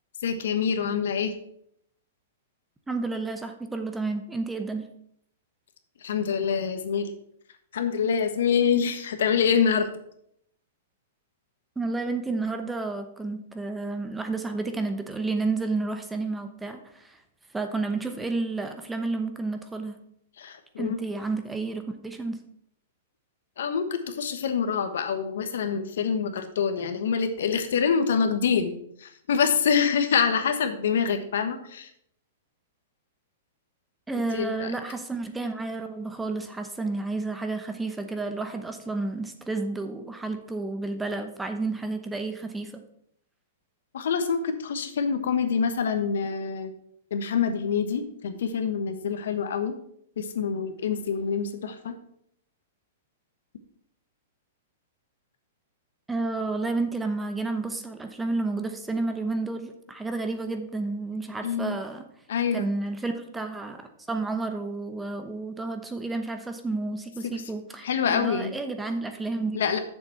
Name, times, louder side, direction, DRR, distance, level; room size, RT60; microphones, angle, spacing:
voice 1, 0.2-1.3 6.0-7.1 7.7-9.9 20.4-21.0 23.6-31.9 34.3-34.7 43.9-46.7 47.1-49.7 50.2-52.0 61.4-61.8 62.3-62.7 67.8-68.5 69.5-69.8, left 6 dB, 75° left, 8 dB, 1.3 m, -26 dB
voice 2, 2.9-4.9 11.8-17.2 17.5-20.0 20.8-22.4 34.1-42.8 56.1-62.1 62.5-69.6, right 3 dB, 10° right, 7 dB, 1.0 m, -31 dB
7.2 x 6.9 x 5.7 m, 0.71 s
hypercardioid pair, 135°, 0 cm